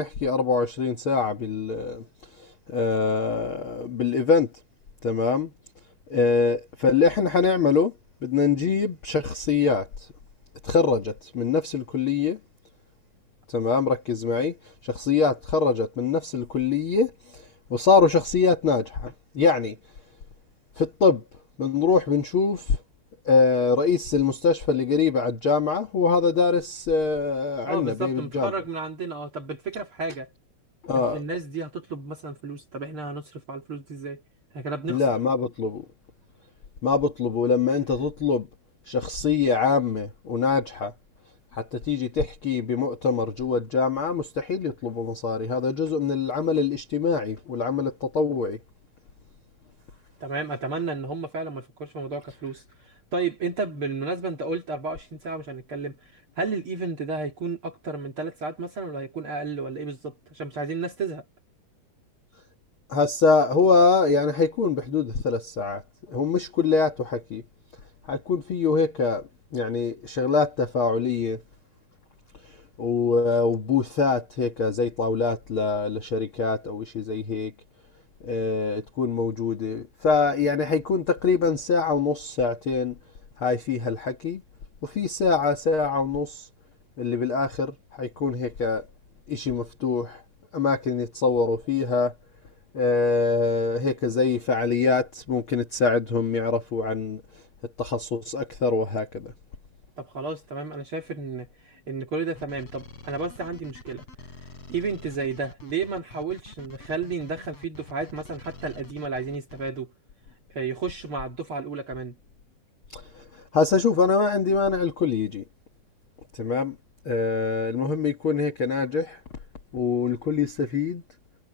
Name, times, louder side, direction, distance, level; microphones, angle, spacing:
voice 1, 0.0-2.0 2.7-4.5 5.0-5.5 6.1-7.9 8.2-9.9 10.6-12.4 13.5-14.6 14.8-17.1 17.7-19.7 20.8-21.2 21.6-22.8 23.2-28.5 30.8-31.2 34.9-35.8 36.8-38.5 38.9-40.9 41.5-48.6 62.9-65.8 66.1-67.4 68.1-69.2 69.5-71.4 72.8-77.5 78.2-82.9 83.4-84.4 84.8-86.5 87.0-88.8 89.3-90.2 90.5-92.1 92.7-97.2 97.8-99.3 112.9-113.0 113.5-115.4 116.4-116.8 117.0-119.2 119.7-121.0, left 4 dB, 55° left, 1.5 m, -24 dB
voice 2, 27.7-30.3 30.9-34.2 34.5-35.0 50.2-61.2 100.0-104.0 104.7-109.9 110.5-112.2, right 4 dB, 40° right, 2.3 m, -32 dB
sound 1, 102.3-109.7, left 3 dB, 35° left, 7.3 m, -46 dB
omnidirectional pair, 4.8 m